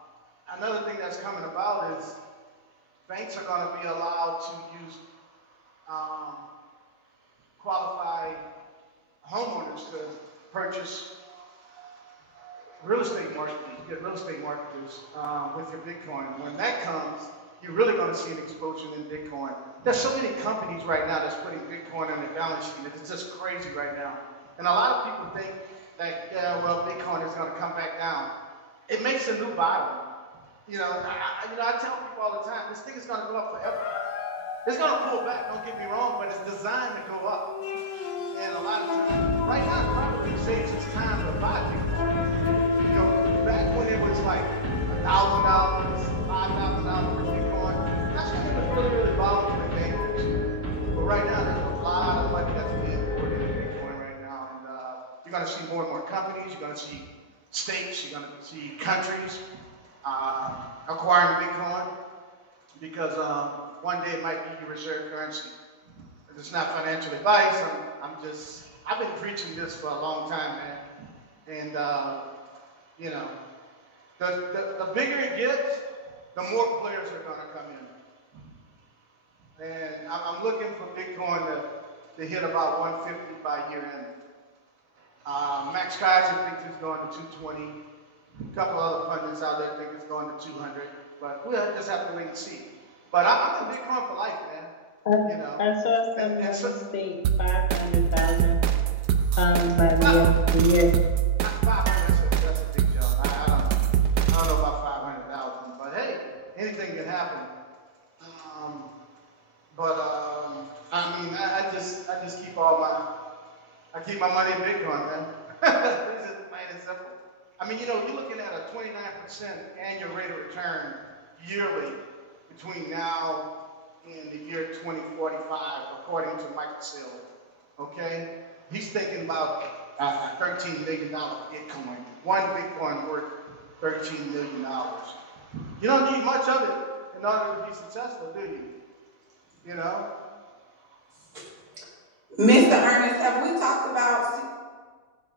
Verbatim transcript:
another thing that's coming about is banks are going to be allowed to use um, qualified homeowners to purchase real estate mortgages, get real estate mortgages um, with your Bitcoin. When that comes, you're really going to see an explosion in Bitcoin. There's so many companies right now that's putting Bitcoin on their balance sheet. It's just crazy right now. And a lot of people think that, yeah, well, Bitcoin is going to come back down. It makes a new bottom. You know, I, you know, I tell people all the time, this thing is going to go up forever. It's going to pull back, don't get me wrong, but it's designed to go up. And a lot of times, right now, probably saves its time to buy Bitcoin. You know, back when it was like one thousand dollars, five thousand dollars for Bitcoin, that's when it was really, really volatile and dangerous. But right now, there's a lot of money that's being poured into Bitcoin right now. And uh, you're going to see more and more companies, you're going to see states, you're going to see countries uh, acquiring Bitcoin because um, one day it might be your reserve currency. It's not financial advice. I'm, I'm just, I've been preaching this for a long time, man. And, uh, you know, the, the, the bigger it gets, the more players are going to come in. And I'm looking for Bitcoin to, to hit about one fifty by year end. Uh, Max Kaiser thinks it's going to two twenty. A couple other pundits out there think it's going to two hundred. But we'll just have to wait and see. But I'm in Bitcoin for life, man. You know, I saw some so, state five hundred thousand um, by the end of the year. five hundred, that's a big jump. I, I, don't, I don't know about five hundred thousand, but hey, anything can happen. Um, but um, I mean, I, I just, I just keep all my, I keep my money in Bitcoin, man. It's just plain and simple. I mean, you know, you're looking at a twenty-nine percent annual rate of return yearly between now in the year twenty forty-five, according to Michael Saylor. Okay? He's thinking about uh, thirteen million dollars Bitcoin. One Bitcoin worth thirteen million dollars. You don't need much of it in order to be successful, do you? You know? Mister Ernest, have we talked about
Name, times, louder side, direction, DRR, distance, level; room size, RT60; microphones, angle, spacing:
voice 1, 0.5-2.2 3.1-5.0 5.9-6.5 7.6-8.4 9.2-17.3 17.6-19.5 19.8-24.2 24.6-28.3 28.9-30.0 30.7-33.9 34.7-37.4 38.3-39.2 39.4-42.1 42.9-43.2 43.4-44.4 44.9-47.8 48.1-50.3 51.0-55.0 55.2-57.0 57.5-59.7 60.0-61.9 62.8-65.5 66.0-71.1 71.5-72.3 72.5-72.6 73.0-73.4 74.2-77.9 78.3-78.5 79.6-81.7 82.1-84.1 85.2-87.8 88.3-92.6 93.1-94.7 95.3-95.6 96.2-96.7 100.0-100.2 101.4-103.7 104.3-106.2 106.6-107.5 108.2-108.9 109.7-113.3 113.9-117.1 117.6-120.9 121.4-121.9 122.6-123.5 124.0-127.2 127.8-128.3 128.7-136.8 137.1-138.7 139.6-140.1, right 3 dB, 85° right, 1 dB, 2.3 m, -30 dB
sound 1, 33.6-36.3 37.5-52.9, left 4 dB, 70° left, 1.4 m, -31 dB
sound 2, 39.1-54.1, left 1 dB, 30° right, 2.5 m, -29 dB
voice 2, 95.6-98.6 99.4-101.0, left 2 dB, 45° left, 3 dB, 0.6 m, -25 dB
sound 3, 97.2-104.6, right 9 dB, 65° right, 1.1 m, -23 dB
voice 3, 142.4-144.4, right 1 dB, 50° right, -6 dB, 3.4 m, -20 dB
14.5 x 5.0 x 4.9 m, 1.5 s
omnidirectional pair, 2.2 m